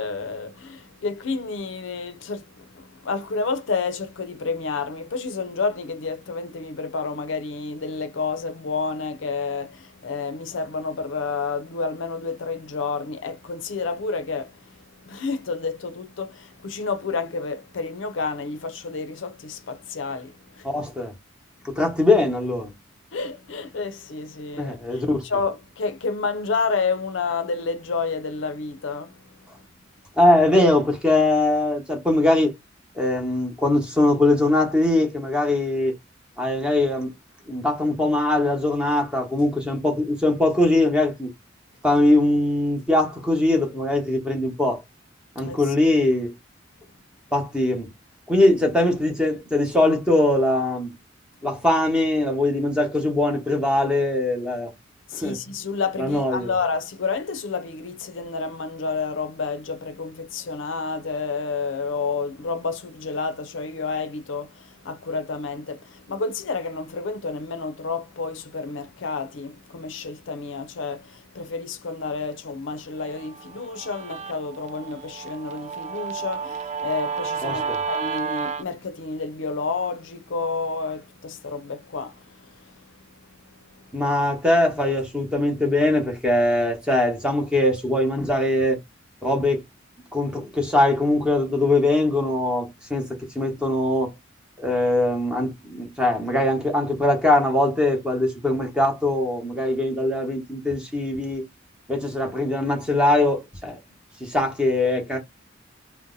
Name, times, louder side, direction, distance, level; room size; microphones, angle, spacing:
voice 1, 0.0-20.7 23.1-29.7 45.4-45.7 55.1-83.0 83.8-84.0, left 4 dB, 70° left, 0.5 m, -30 dB
voice 2, 20.6-21.1 21.6-22.7 24.6-25.2 30.2-32.5 32.9-35.9 36.4-37.1 37.5-41.3 41.8-44.8 45.4-46.3 47.3-47.9 48.3-50.9 51.4-54.7 55.2-55.4 56.0-56.5 77.4-77.8 83.9-88.8 89.2-89.6 90.1-93.1 93.3-94.1 94.6-101.4 101.9-103.8 104.2-105.2, left 1 dB, 5° right, 1.0 m, -21 dB
Guitar, 73.1-78.6, right 6 dB, 35° right, 0.3 m, -31 dB
2.6 x 2.1 x 3.8 m
head